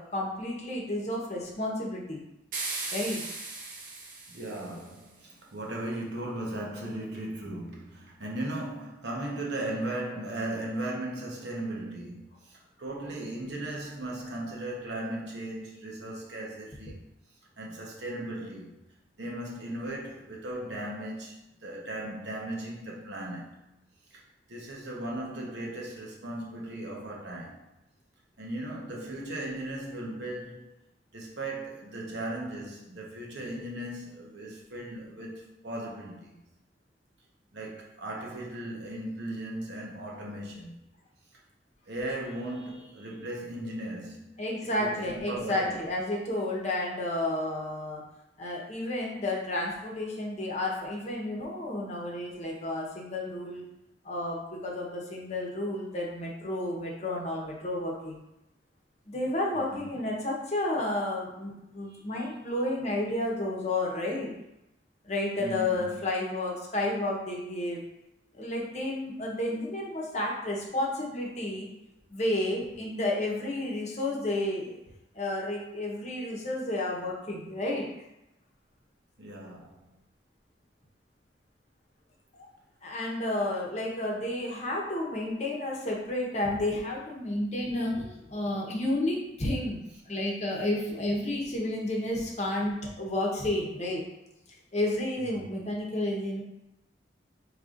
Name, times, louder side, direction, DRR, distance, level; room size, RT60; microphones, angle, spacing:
voice 1, 0.0-2.2 2.9-3.2 44.4-48.0 48.4-53.6 54.0-58.2 59.1-64.3 65.0-67.8 68.3-71.7 72.1-74.8 75.1-77.9 82.3-82.5 82.8-94.0 94.7-96.4, left 1 dB, 40° left, -2 dB, 0.9 m, -31 dB
sound 1, 2.5-4.9, right 3 dB, 50° right, 0.7 m, -37 dB
voice 2, 4.3-17.1 17.6-18.8 19.2-21.4 21.6-23.7 24.1-24.2 24.5-27.7 28.4-30.7 31.1-36.4 37.5-40.8 41.9-45.9 59.5-59.7 61.9-62.3 65.4-65.9 79.2-79.9 95.2-95.7, right 1 dB, 75° right, -2 dB, 0.9 m, -37 dB
5.3 x 3.3 x 2.5 m, 0.90 s
head